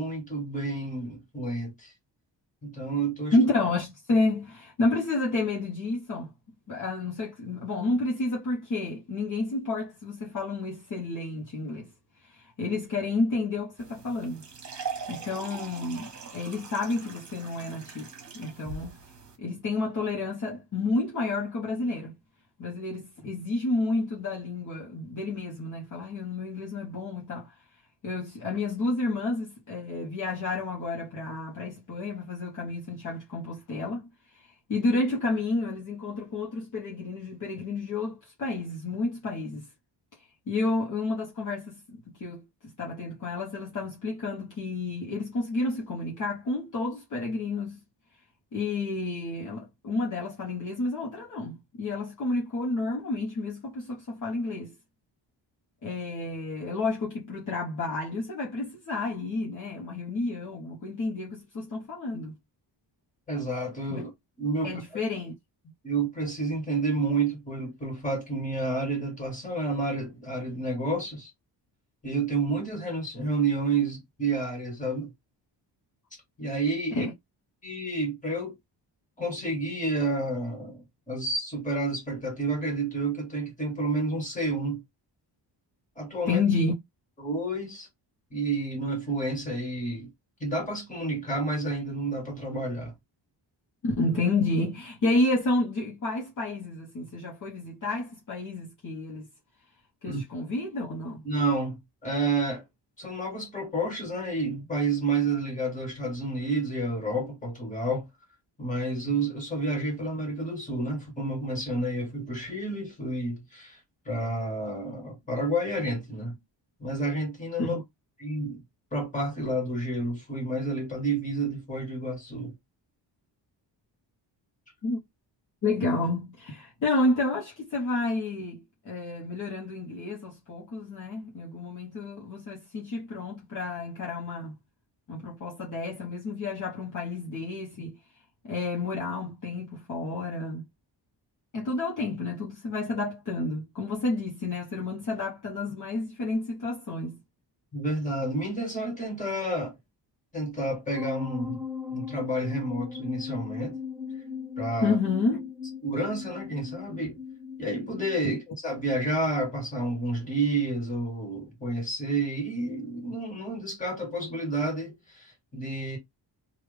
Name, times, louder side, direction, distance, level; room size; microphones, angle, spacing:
voice 1, 0.0-1.9 2.6-3.4 63.3-64.1 64.4-64.8 65.8-71.3 72.0-75.1 76.4-77.1 77.6-78.5 79.2-84.8 86.0-86.4 87.2-87.9 88.3-90.1 90.4-92.9 100.1-100.2 101.2-102.6 103.0-108.1 108.6-113.8 114.1-116.3 116.8-117.8 118.2-118.6 118.9-122.5 147.7-149.7 150.3-151.6 151.9-153.8 154.6-155.0 155.8-157.2 157.6-166.0, right 2 dB, 15° left, 1.8 m, -30 dB
voice 2, 3.3-6.3 6.7-11.9 12.4-14.4 15.1-19.0 19.4-22.1 22.6-27.5 28.0-34.1 34.7-39.7 40.5-47.8 48.5-54.7 55.8-62.3 63.9-64.0 64.6-65.3 77.0-77.1 86.3-86.8 93.8-99.2 100.0-101.2 117.6-117.8 124.8-125.0 125.6-134.5 135.1-138.0 138.4-140.6 141.5-147.2 154.8-155.5, left 2 dB, 45° left, 1.0 m, -30 dB
sound 1, 13.8-19.4, right 5 dB, 40° right, 1.3 m, -41 dB
sound 2, 150.9-158.4, left 6 dB, 5° right, 1.1 m, -38 dB
3.2 x 2.5 x 3.4 m
wide cardioid pair, 145°, 44 cm